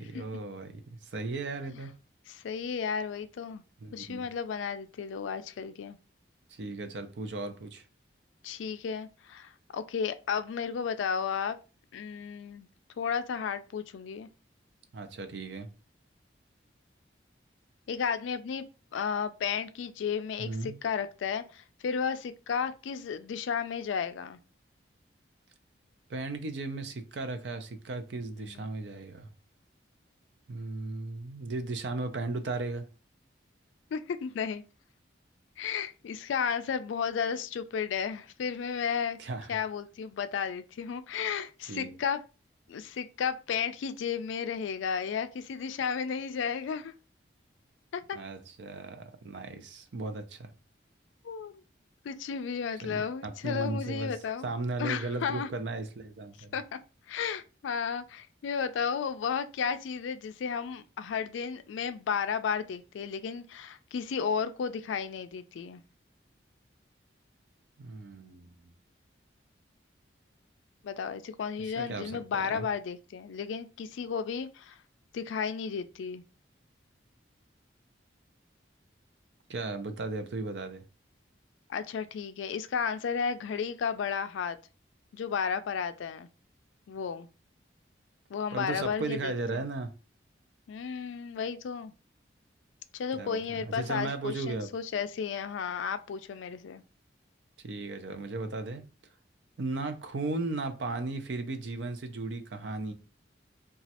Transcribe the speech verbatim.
ओ भाई सही है यार ये तो। सही है यार, वही तो। कुछ भी हम्म, मतलब बना देते हैं लोग आजकल के। ठीक है चल पूछ और पूछ। ठीक है। ओके, अब मेरे को बताओ आप। उम्म, थोड़ा सा हार्ड पूछूंगी। अच्छा ठीक है। एक आदमी अपनी अ, पैंट की जेब में एक हम्म सिक्का रखता है, फिर वह सिक्का किस दिशा में जाएगा? पैंट की जेब में सिक्का रखा है, सिक्का किस दिशा में जाएगा? हम्म जिस दिशा में वो पैंट उतारेगा। नहीं, इसका आंसर बहुत ज्यादा स्टूपिड है, फिर भी मैं क्या है? क्या बोलती हूँ बता देती हूँ। ठीक। सिक्का सिक्का पैंट की जेब में रहेगा या किसी दिशा में नहीं जाएगा। अच्छा नाइस, बहुत अच्छा। कुछ भी चल मतलब, अपने चलो मन से मुझे ये बस बताओ। सामने वाले को गलत प्रूफ करना है इसलिए ऐसा कर रहा हूँ। हाँ, ये बताओ वह क्या चीज़ है जिसे हम हर दिन में बारह बार देखते हैं लेकिन किसी और को दिखाई नहीं देती है? हम्म बताओ ऐसी कौन सी चीज़ ऐसा है क्या हो दिन में सकता है बारह यार? बार देखते हैं लेकिन किसी को भी दिखाई नहीं देती? क्या है? बता दे, अब तो ही बता दे। अच्छा ठीक है, इसका आंसर है घड़ी का बड़ा हाथ, जो बारह पर आता है। वो वो हम पर तो बारह बार सबको ही क्यों दिखाई दे देखते रहा है हैं? ना। हम्म, वही तो। चलो क्या कोई नहीं, बता, मेरे अच्छा पास चल आज मैं पूछूंगी क्वेश्चन अब। सोच ऐसे ही है। हाँ, आप पूछो मेरे से। ठीक है चलो मुझे बता दे। ना खून ना पानी फिर भी जीवन से जुड़ी कहानी।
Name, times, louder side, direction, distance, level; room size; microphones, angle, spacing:
voice 1, 0.0-1.9 3.8-4.3 6.5-7.8 14.9-15.7 20.4-20.8 26.1-29.3 30.5-32.9 39.2-39.5 41.7-42.0 48.1-50.5 52.8-54.1 54.4-56.6 67.8-68.7 71.8-72.7 79.5-80.8 88.5-89.9 93.2-94.7 97.6-98.9 99.6-102.9, right 3 dB, 70° right, 0.5 m, -36 dB
voice 2, 2.3-3.6 3.9-6.0 8.4-11.6 11.9-12.7 13.0-14.3 17.9-18.7 18.9-24.4 28.4-28.7 33.9-34.6 35.6-39.2 39.5-42.2 42.7-46.9 47.9-48.2 51.2-51.6 52.0-54.5 54.8-55.5 56.5-56.8 57.1-65.8 70.8-74.8 75.1-76.2 81.7-84.6 85.1-86.3 86.9-87.3 88.3-89.3 90.7-91.9 92.9-96.8, left 6 dB, 85° left, 0.3 m, -33 dB
3.0 x 2.3 x 2.8 m
head